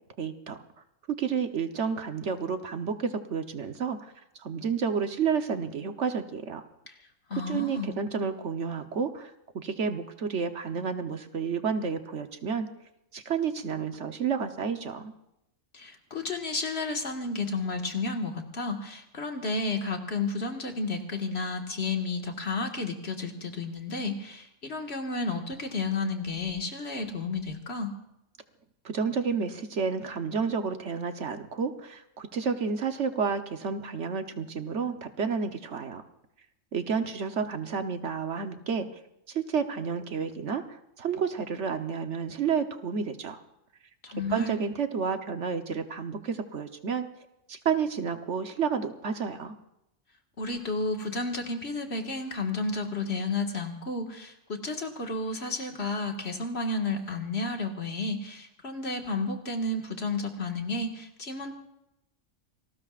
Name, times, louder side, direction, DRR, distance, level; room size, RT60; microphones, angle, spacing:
voice 1, 0.2-0.6 1.1-4.1 4.4-6.6 7.5-12.7 13.1-15.1 28.8-36.0 36.7-38.9 39.3-43.4 44.3-47.1 47.5-49.5, right 6 dB, 65° right, 7 dB, 1.3 m, -30 dB
voice 2, 7.3-7.9 15.7-28.0 44.0-44.6 50.4-61.5, left 3 dB, 55° left, 3 dB, 2.1 m, -32 dB
28.0 x 19.5 x 2.5 m, 0.86 s
omnidirectional pair, 1.3 m